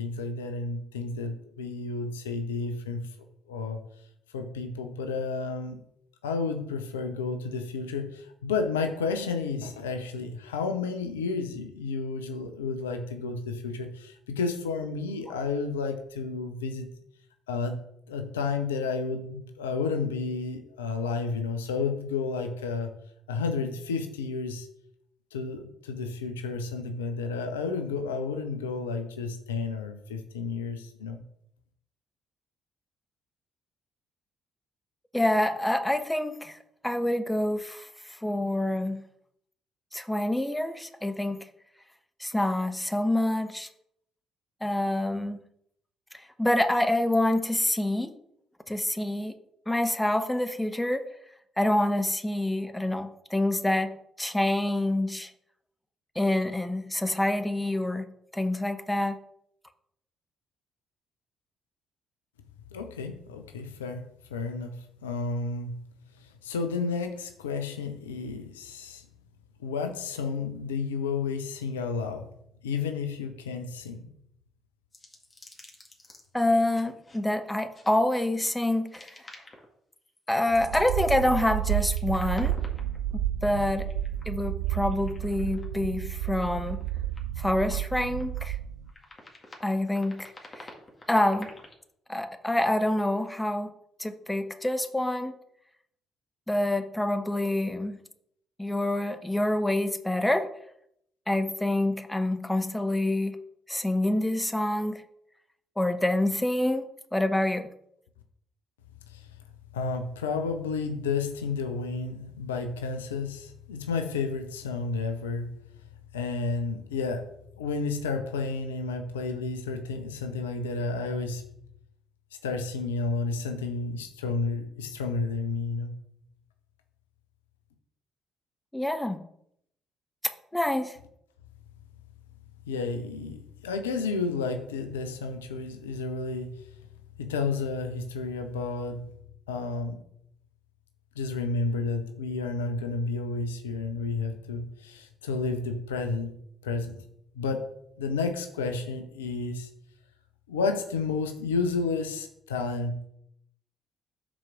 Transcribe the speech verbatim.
things like that, and things that we would say different for, uh, for people. But um, I would prefer go to the future. But my question is actually, how many years you you would would like to go to the future? Because for me, I would like to visit uh, a time that I would I wouldn't be alive, you know. So I would go like uh, one hundred fifty years to to the future or something like that. I, I wouldn't go. I wouldn't go like just ten or fifteen years. You know. Yeah, I, I think I would go f- for twenty years. I think it's not so much. Um, but I, I want to see to see myself in the future. I don't want to see, I don't know, things that change in in society or things like that. Okay. Okay. Fair. Fair enough. Um. So the next question is, what song do you always sing aloud, even if you can't sing? Uh, that I always sing. Uh, I don't think I don't have just one, but it will probably be from Forest Rank. I think. Um, I I I don't know how to pick just one, but probably your your way is better. I think I'm constantly singing this song or dancing. What about you? Uh, probably "Dust in the Wind" by Kansas. It's my favorite song ever. And yeah, when it start playing in my playlist or th- something like that, I, I always start singing along. It's something stronger, stronger than me, you know. Yeah, nice. Yeah, I guess you would like the, that song too. Is is a really, it tells a history about um just remember that we are not gonna be always here, and we have to to live the present present. But the next question is, what's the most useless talent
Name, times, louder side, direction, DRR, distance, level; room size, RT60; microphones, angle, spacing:
voice 1, 0.0-3.0 3.5-3.8 4.3-5.8 6.2-16.9 17.5-17.8 18.1-22.9 23.3-24.7 25.3-31.2 62.7-64.0 64.3-65.7 66.4-69.0 69.6-72.3 72.6-74.1 109.1-109.2 109.7-115.5 116.1-117.2 117.6-121.4 122.4-125.9 132.7-136.5 137.2-139.0 139.5-140.0 141.2-146.3 146.6-147.0 147.4-147.6 148.0-149.7 150.5-153.1, left 4 dB, 80° left, 6 dB, 0.6 m, -31 dB
voice 2, 35.1-36.6 36.8-39.0 39.9-41.4 42.2-43.7 44.6-45.4 46.4-48.1 48.7-49.3 49.7-51.0 51.6-55.3 56.2-58.1 58.3-59.2 76.3-79.1 80.3-82.5 83.4-83.9 84.3-86.8 87.4-88.6 89.6-90.7 91.1-91.5 92.1-93.7 94.0-95.3 96.5-98.0 98.6-100.5 101.3-103.4 103.7-105.0 105.8-107.7 128.7-129.2 130.5-131.0, left 1 dB, 10° left, 9 dB, 0.9 m, -27 dB
sound 1, 74.9-76.2 76.7-77.2 77.7-77.9 78.4-79.6 79.9-83.1 83.8-84.4 84.7-85.7 86.1-86.4 86.6-87.5 87.8-88.5 88.9-91.7, left 2 dB, 25° left, 2.1 m, -49 dB
sound 2, 80.5-88.9, right 11 dB, 80° right, 0.4 m, -31 dB
6.2 x 4.5 x 5.9 m, 0.73 s
figure-of-eight pair, 45°, 0 cm